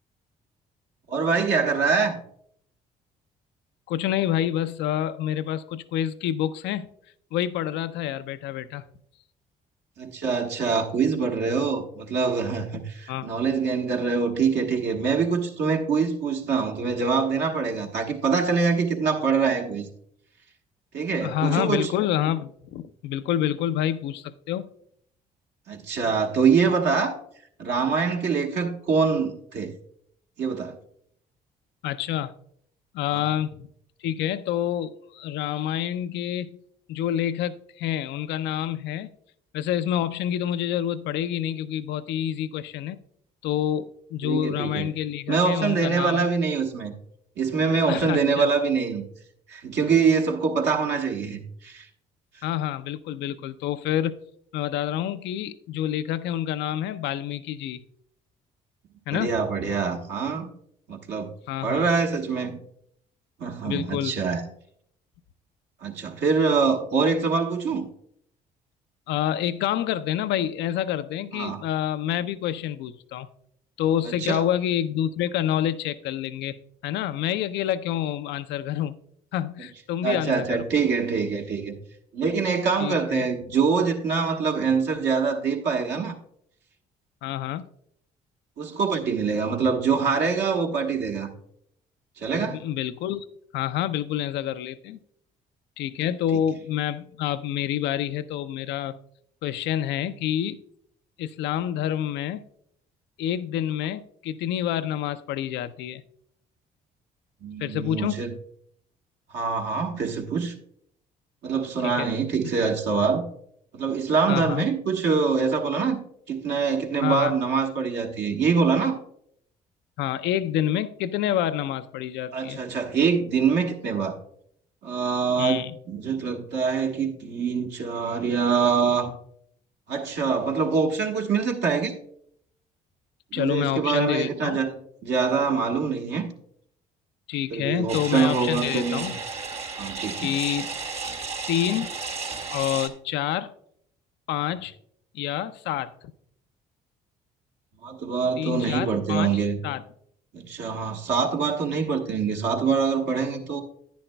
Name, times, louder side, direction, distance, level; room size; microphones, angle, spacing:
voice 1, 1.1-2.2 10.0-19.9 20.9-21.9 25.7-27.1 27.6-29.7 30.4-30.7 33.1-33.3 44.2-44.9 45.3-46.9 47.4-49.0 49.5-51.8 59.1-60.5 60.9-61.3 61.6-62.6 63.4-64.4 65.8-67.9 71.3-71.6 74.0-74.4 80.0-81.8 82.1-86.1 88.6-91.3 92.2-92.6 107.4-108.3 109.3-110.5 111.4-113.2 113.7-116.0 116.3-119.0 122.3-124.1 124.8-129.1 129.9-132.0 133.3-136.3 137.5-139.1 139.8-140.3 147.8-149.6 150.3-153.6, right 5 dB, 65° right, 1.4 m, -24 dB
voice 2, 3.9-6.9 7.3-8.9 13.1-13.3 21.2-24.7 31.8-32.3 32.9-33.7 34.0-36.6 36.9-39.1 39.5-43.0 43.4-46.3 47.9-48.5 52.4-54.2 54.5-57.8 59.1-59.3 61.5-61.9 63.6-64.2 69.1-73.3 73.8-76.6 76.8-79.0 79.3-80.7 82.8-83.3 87.2-87.7 92.3-93.3 93.5-95.0 95.8-99.0 99.4-100.6 101.2-102.4 103.2-106.0 107.6-108.2 111.8-112.1 114.3-114.7 117.0-117.3 120.0-122.6 125.4-125.7 133.3-134.6 137.3-139.2 140.2-140.7 141.5-141.9 142.5-143.5 144.3-144.7 145.1-145.9 148.4-149.8, left 11 dB, 70° left, 0.5 m, -28 dB
sound 1, 137.9-142.9, right 4 dB, 35° right, 1.2 m, -33 dB
10.0 x 9.8 x 2.2 m
hypercardioid pair, 55°, 19 cm